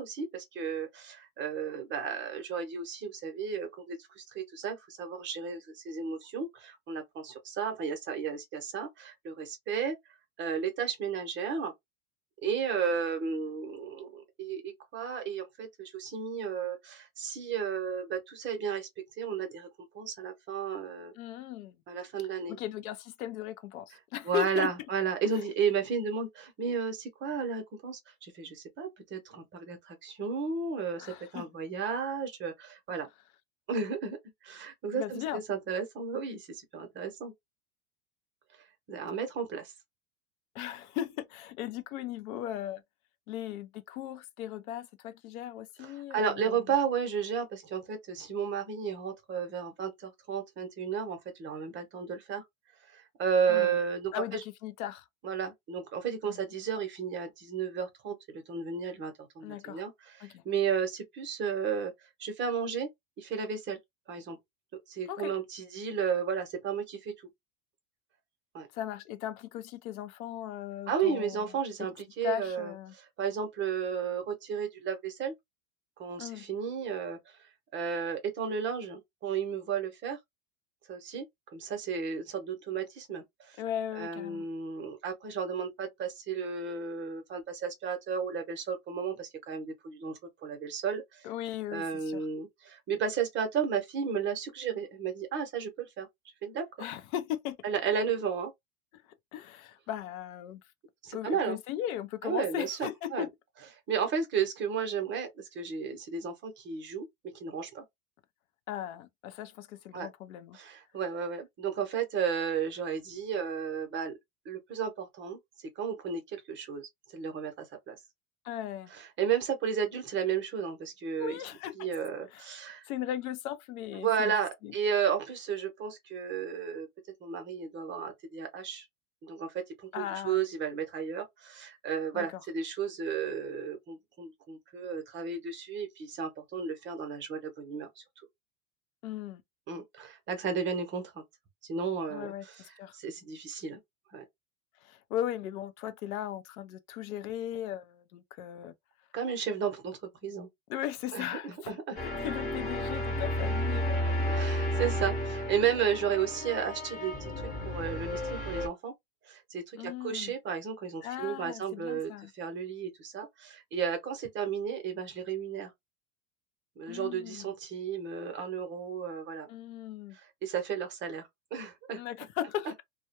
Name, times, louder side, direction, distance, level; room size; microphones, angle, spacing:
voice 1, 0.0-10.0 10.4-11.7 12.4-18.9 19.2-19.7 19.9-21.1 21.9-22.6 24.2-33.1 33.7-34.2 34.4-37.3 38.9-39.7 45.8-52.4 52.9-54.4 55.2-61.9 62.2-62.9 63.2-63.8 64.1-64.4 64.9-67.3 68.5-68.7 70.9-75.3 76.0-77.4 77.7-80.2 80.9-81.3 81.5-83.6 83.9-91.2 91.7-96.1 96.4-96.7 97.6-98.5 101.0-101.6 102.2-103.3 103.9-107.8 109.9-110.1 110.5-114.1 114.5-115.4 115.8-118.0 118.9-121.4 121.7-122.9 124.0-126.9 127.2-128.9 129.2-138.0 139.7-141.2 141.7-142.5 142.9-143.8 144.1-144.2 149.1-150.5 151.1-152.2 154.3-158.9 159.2-165.7 166.8-169.5 170.4-172.0, right 7 dB, 25° right, 0.7 m, -33 dB
voice 2, 21.2-21.8 22.5-24.7 31.0-31.5 34.9-35.4 40.5-42.8 43.3-46.5 53.5-53.7 54.1-55.1 56.2-56.4 59.4-59.8 60.2-60.4 65.1-65.3 68.7-71.5 72.2-72.9 76.2-76.5 83.6-84.4 91.2-92.2 96.8-97.6 99.3-100.6 101.1-103.3 108.7-110.6 118.4-118.9 121.2-121.9 122.3-124.3 124.6-124.7 129.9-130.4 132.1-132.4 139.0-139.4 142.1-143.0 144.8-148.7 150.7-154.1 159.8-160.3 161.0-162.3 166.9-167.5 169.5-170.2 172.0-172.7, left 11 dB, 80° left, 0.6 m, -37 dB
sound 1, 152.0-158.7, equal, 20° left, 0.9 m, -32 dB
2.3 x 2.1 x 2.8 m
supercardioid pair, 135°, 42 cm